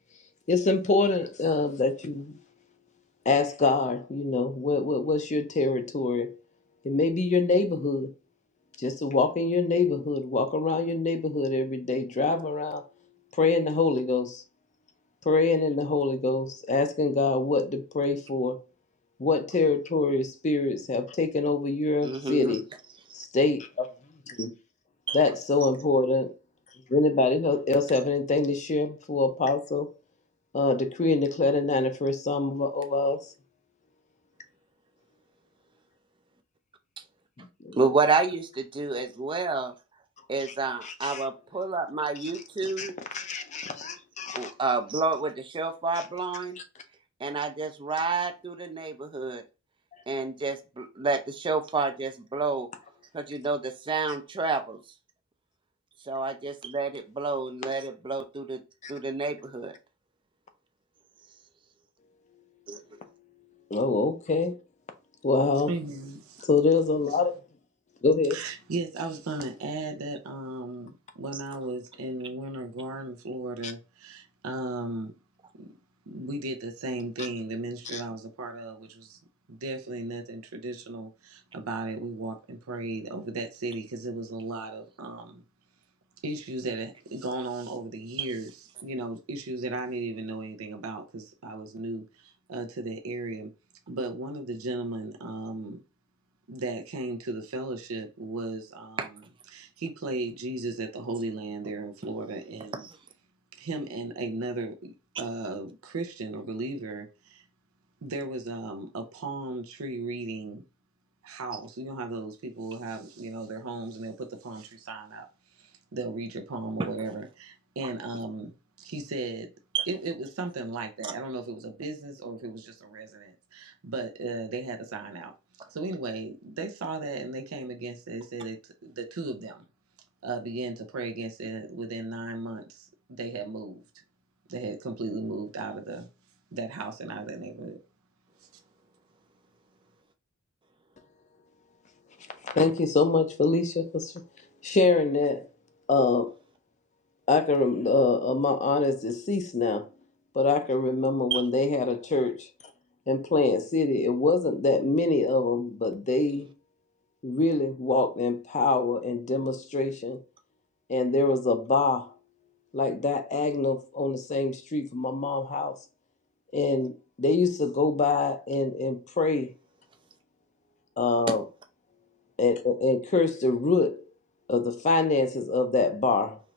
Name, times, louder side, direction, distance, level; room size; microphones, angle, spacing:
voice 1, 0.5-2.4 3.3-6.4 6.8-8.1 8.8-12.8 13.3-14.4 15.3-18.6 19.2-22.6 23.1-23.9 24.3-24.5 25.1-26.3 26.9-29.9 30.5-33.3 37.4-37.8 40.8-41.2 42.8-42.9 43.1-44.5 58.8-58.9 63.7-64.6 65.2-65.7 66.5-67.3 68.0-68.4 77.9-78.0 142.4-144.1 144.6-145.5 145.9-146.3 147.3-149.9 150.3-152.5 153.1-156.5 157.2-160.2 160.9-162.1 162.7-165.7 166.5-166.9 167.2-169.5 171.0-171.4 172.4-174.0 174.5-176.4, left 3 dB, 35° left, 0.5 m, -25 dB
voice 2, 22.0-22.6 25.1-25.2 37.8-39.7 40.3-43.0 44.3-46.6 47.2-49.4 50.1-52.7 53.1-54.8 56.1-58.6 58.9-59.7 62.7-62.8 99.0-99.1 102.8-103.0 116.8-116.9 119.7-119.9 151.3-151.4 171.3-171.4, right 4 dB, 25° right, 0.4 m, -29 dB
voice 3, 65.7-66.4 68.3-75.1 75.6-75.7 76.1-79.2 79.5-85.4 86.2-88.5 88.8-93.5 93.9-95.8 96.5-99.2 99.5-102.9 103.6-107.4 108.0-110.6 111.2-115.3 115.6-118.5 118.8-119.5 119.9-125.3 125.7-129.6 130.2-133.8 134.5-136.1 136.5-137.8, right 2 dB, 80° right, 0.6 m, -36 dB
4.4 x 3.1 x 2.4 m
head